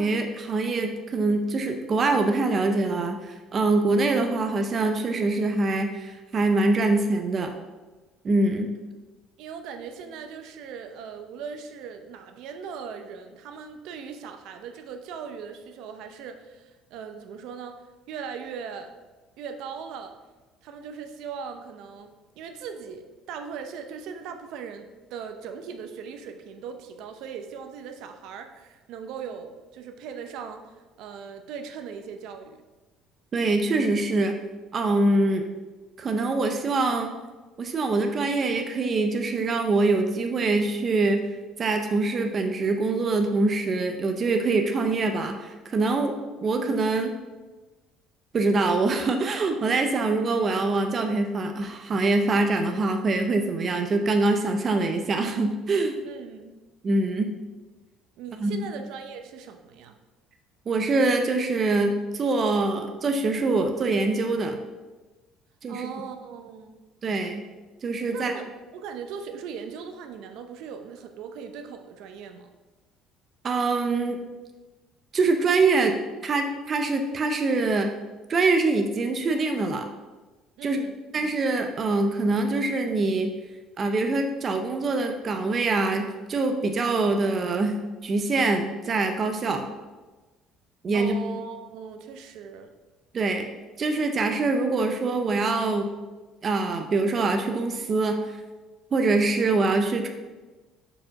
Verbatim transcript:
诶，行业可能就是国外我不太了解了，嗯，国内的话好像确实是还还蛮赚钱的，嗯。因为我感觉现在就是呃，无论是哪边的人，他们对于小孩的这个教育的需求还是，呃，怎么说呢，越来越越高了。他们就是希望可能因为自己大部分现就现在大部分人的整体的学历水平都提高，所以也希望自己的小孩儿能够有就是配得上呃对称的一些教育。对，确实是，嗯，可能我希望，我希望我的专业也可以，就是让我有机会去在从事本职工作的同时，有机会可以创业吧。可能我可能不知道，我我在想，如果我要往教培发行业发展的话，会会怎么样？就刚刚想象了一下，嗯，嗯。你现在的专业是什么呀？我是就是做做学术、做研究的，就是哦，对，就是那在我我感觉做学术研究的话，你难道不是有很多可以对口的专业吗？嗯，就是专业它它是它是专业是已经确定的了，就是嗯但是嗯，可能就是你啊、比如说找工作的岗位啊，就比较的局限在高校研究。哦，确实，对，就是假设如果说我要，呃，比如说我要去公司，或者是我要去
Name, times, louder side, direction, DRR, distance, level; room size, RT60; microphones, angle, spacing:
voice 1, 0.0-7.5 8.2-8.7 33.3-34.4 34.7-35.4 36.0-37.1 37.6-41.3 41.6-46.1 46.4-47.1 48.3-56.0 56.8-57.3 58.4-58.6 60.7-64.6 65.6-65.9 67.0-67.4 67.8-68.3 73.4-74.2 75.1-76.0 76.2-78.0 78.3-79.9 80.6-80.8 81.1-83.3 83.8-89.7 90.8-91.2 93.1-93.5 93.8-95.9 96.4-98.4 98.9-100.1, right 3 dB, 30° right, 5 dB, 0.5 m, -24 dB
voice 2, 9.4-18.9 19.4-20.1 20.6-32.6 56.1-56.5 58.2-60.0 65.7-66.8 68.1-72.5 80.6-81.0 90.9-92.7, right 6 dB, 65° right, 7 dB, 0.7 m, -39 dB
5.1 x 4.9 x 5.7 m, 1.2 s
cardioid pair, 155°, 0 cm